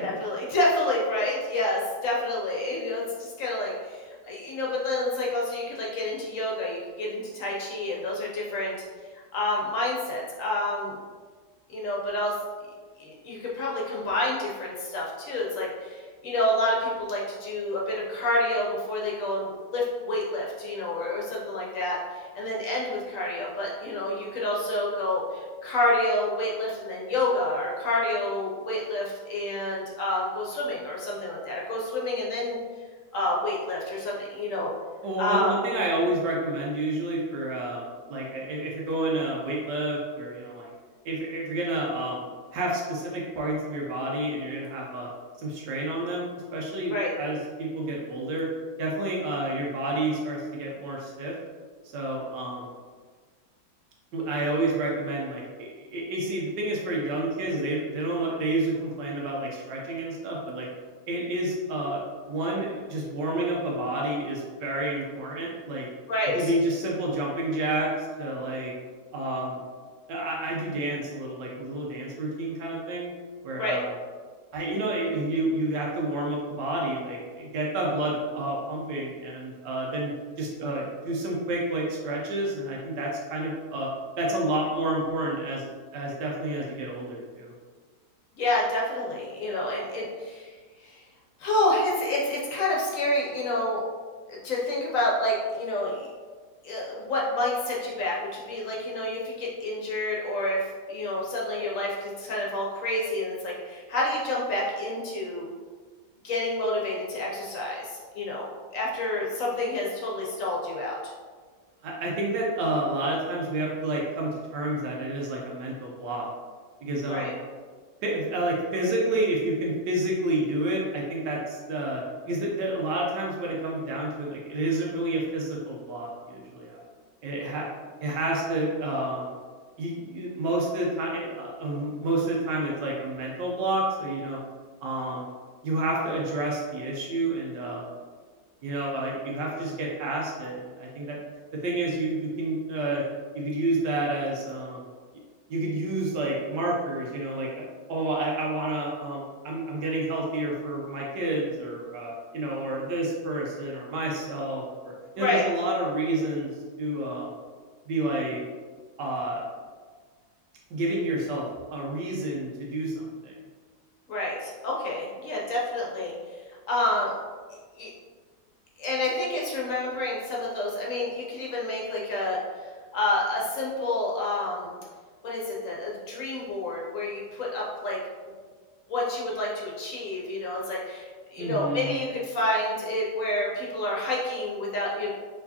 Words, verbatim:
Definitely, definitely, right? Yes, definitely. You know, it's just kinda like, uh, you know, but then it's like also you could like get into yoga, you could get into tai chi, and those are different um, mindsets. Um, you know, but else y- you could probably combine different stuff too. It's like, you know, a lot of people like to do a bit of cardio before they go and lift weight lift, you know, or, or something like that, and then end with cardio. But you know, you could also go cardio, weight lift, and then yoga, or cardio, weight lift, and um, go swimming, or something like that, or go swimming and then uh, weight lift, or something, you know. Well, one one Um, thing I always recommend usually for, um, like, I if if you're going to weight lift or, you know, like, if you're if you're gonna, um, have specific parts of your body and you're gonna have, uh, some strain on them, especially right. as people get older, definitely, uh, your body starts to get more stiff. So, um W I always recommend, like, I I I see, the thing is for young kids, they they don't want they usually complain about, like, stretching and stuff, but, like, it is, uh, one, just warming up the body is very important, like, it could Right. be just simple jumping jacks to, like, um I I I do dance a little, like, a little dance routine kinda thing where, Right. uh, I you know, y you you have to warm up the body, like, get the blood, uh, pumping, and, uh, then just, uh, do some quick, like, stretches, and I think that's kind of, uh that's a lot more important as as definitely as you get older too. Yeah, definitely. You know, it, it oh, it's it's it's kind of scary, you know, to think about, like, you know, y- uh, what might set you back, which would be like, you know, if you get injured, or if, you know, suddenly your life gets kind of all crazy, and it's like, how do you jump back into getting motivated to exercise, you know, after something has totally stalled you out? I I think that, uh, a lot of times we have to, like, come to terms that it is, like, a mental block because, Right. um Phy uh, like, physically, if you can physically do it, I think that's the because the the a lot of times when it comes down to it, like, it isn't really a physical block usually, uh, it ha it has to, um you you most of the time, uh, um, most of the time it's, like, a mental block, so, you know, um, you have to address the issue and, uh you know, uh, you have to just get past it. I think that the thing is you you can, uh, you could use that as, um, y you could use, like, markers, you know, like, "Oh, I I wanna, um, I'm I'm getting healthier for my kids," or, uh, you know, or this person or myself, or you know, there's a Right. lot of reasons to, um, be like, uh, giving yourself a reason to do something. Right. Okay. Yeah, definitely. Um, y- and I think it's remembering some of those. I mean, you could even make like a a, a simple um, what is it? A, a dream board where you put up like what you would like to achieve. You know, it's like, you know, maybe Mhm. you could find it where people are hiking without you.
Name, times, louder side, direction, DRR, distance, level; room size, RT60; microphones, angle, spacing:
voice 1, 0.0-8.7 9.3-11.0 11.7-12.3 13.0-32.6 33.1-34.7 35.2-35.5 46.9-47.1 66.1-66.5 73.5-73.8 88.3-90.5 90.8-91.0 91.4-93.8 94.3-96.1 96.6-100.6 100.9-105.5 106.2-111.0 117.1-117.3 155.1-155.4 164.1-166.1 166.7-167.1 167.8-167.9 168.8-174.7 175.2-178.0 178.9-185.1, left 1 dB, 60° left, -3 dB, 1.0 m, -28 dB
voice 2, 35.0-40.7 41.0-42.2 42.5-45.1 45.4-48.5 48.8-51.3 51.9-52.7 54.1-60.7 61.1-62.0 62.3-65.9 66.3-67.9 68.2-68.7 69.1-69.6 70.1-73.1 73.4-73.9 74.5-83.9 84.2-85.6 85.9-87.5 111.8-116.3 116.8-117.3 118.0-126.8 127.2-127.7 128.0-129.4 129.8-134.4 134.8-135.3 135.6-137.9 138.6-141.2 141.5-143.0 143.3-144.9 145.5-157.3 157.9-158.4 159.0-159.4 160.7-163.3 181.4-182.0, right 1 dB, 90° right, -2 dB, 1.3 m, -29 dB
4.5 x 3.4 x 2.7 m, 1.5 s
omnidirectional pair, 1.8 m